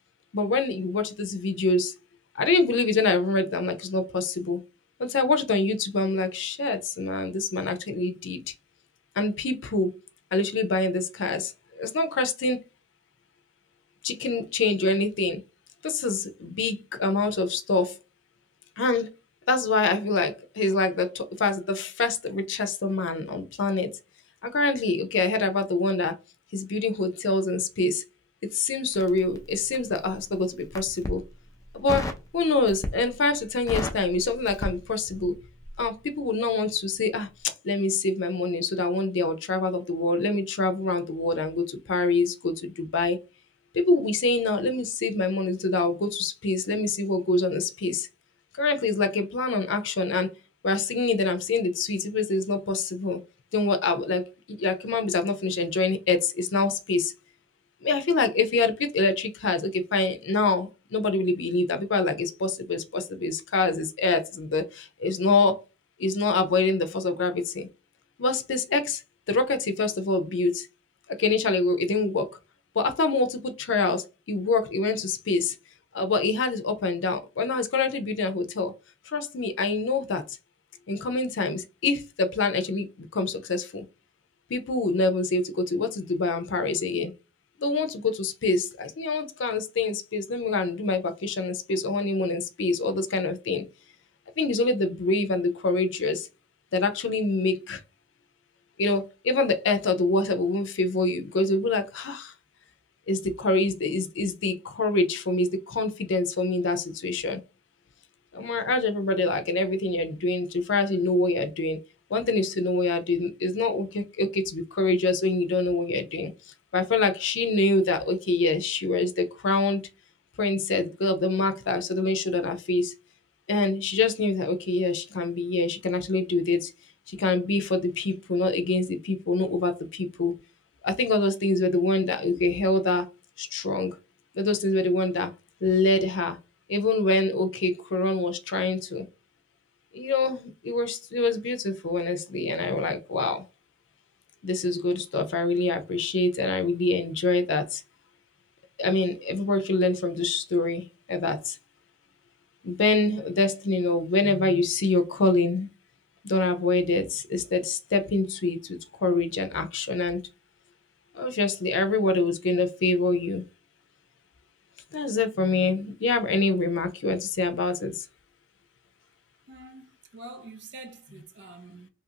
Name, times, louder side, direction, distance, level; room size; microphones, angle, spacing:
voice 1, 0.3-1.9 2.4-4.6 5.0-8.4 9.2-9.9 10.3-12.6 14.0-15.4 15.8-17.9 18.8-19.1 19.5-23.9 24.4-26.1 26.5-28.0 28.5-31.2 31.7-32.0 32.3-35.4 35.8-43.2 43.7-48.1 48.5-50.3 50.6-53.2 53.5-57.1 57.8-65.6 66.0-67.7 68.2-69.0 69.3-70.7 71.1-72.3 72.8-75.5 75.9-78.7 79.1-80.2 80.9-83.8 84.5-87.1 87.6-93.6 94.4-96.3 96.7-97.8 98.8-102.3 103.1-107.4 108.3-111.8 112.1-116.3 116.7-119.8 120.4-122.9 123.5-126.7 127.1-130.4 130.8-133.1 133.4-134.0 134.3-135.3 135.6-136.4 136.7-139.0 139.9-143.4 144.4-147.8 148.8-151.6 152.6-155.7 156.2-160.2 161.1-163.4 164.9-168.0, left 3 dB, 85° left, 0.5 m, -25 dB
Crackle, 28.9-30.1 30.6-31.2 31.9-32.3 32.7-33.1 33.4-35.4 35.6-35.8, left 1 dB, 20° left, 0.4 m, -32 dB
voice 2, 169.5-171.9, right 2 dB, 65° right, 0.6 m, -45 dB
2.8 x 2.5 x 2.8 m
head